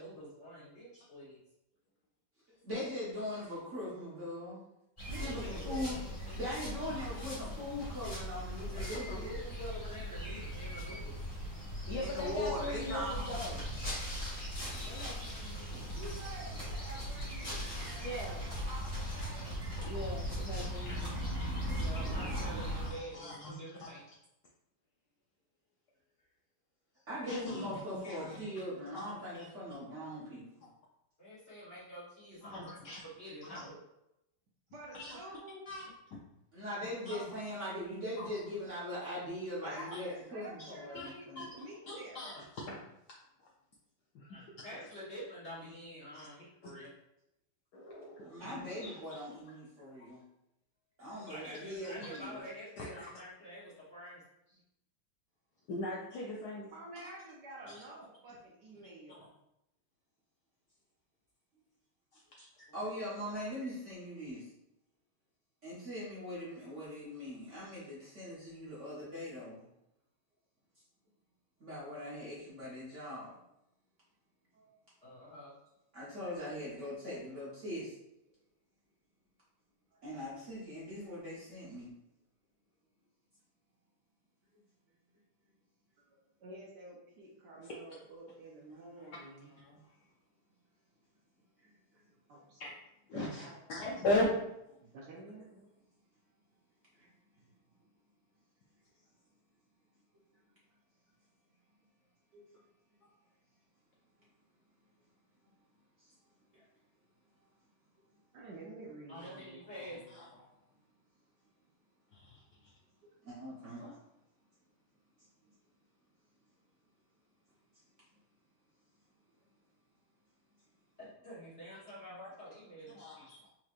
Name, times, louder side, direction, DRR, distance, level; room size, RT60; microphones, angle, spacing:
voice 1, 0.0-1.4 5.2-6.7 8.7-11.1 15.8-15.9 20.9-21.3 21.7-24.0 31.2-32.8 33.2-33.8 44.3-46.9 51.3-54.6 57.6-57.7 62.4-62.8 75.0-75.5 106.5-106.6 109.1-110.0 121.0-123.3, equal, 45° left, -9 dB, 1.0 m, -48 dB
voice 2, 2.6-4.6 5.1-5.9 6.4-9.3 12.0-13.5 19.6-19.8 27.1-30.5 36.5-41.4 48.2-50.2 51.0-52.4 62.7-64.4 65.6-69.7 71.6-73.3 75.9-77.9 80.0-81.9 106.0-106.1 113.2-113.9, left 1 dB, 50° right, -8 dB, 1.0 m, -41 dB
sound 1, 5.0-22.9, equal, 20° left, 1.2 m, -39 dB
voice 3, 5.1-6.0 16.0-19.5 27.3-27.7 34.7-35.7 39.7-42.2 56.7-59.3 74.5-74.7 79.9-80.0 86.1-89.5 92.3-92.6 93.1-93.9 94.8-95.5 102.3-102.4 108.3-110.1, right 1 dB, 65° right, -3 dB, 1.2 m, -50 dB
voice 4, 6.8-7.2 11.9-13.6 14.8-15.8 17.4-17.5 18.0-18.5 19.8-21.3 22.9-23.9 27.3-28.4 28.9-29.1 30.6-30.7 32.4-33.0 33.4-33.7 34.9-35.2 35.7-35.9 37.1-37.4 38.2-38.4 39.7-40.0 40.9-41.1 41.4-41.6 41.9-42.8 44.1-44.3 44.7-44.8 46.1-46.3 46.6-46.7 47.7-49.2 52.8-53.1 55.7-56.7 57.7-57.8 62.1-62.2 62.6-62.7 89.0-89.1 89.5-89.8 92.6-92.7 93.1-94.3 109.1-109.4 110.1-110.3 112.1-112.4 113.8-113.9 122.9-123.5, left 1 dB, 70° left, -4 dB, 0.9 m, -40 dB
4.4 x 3.0 x 2.5 m, 0.84 s
omnidirectional pair, 2.2 m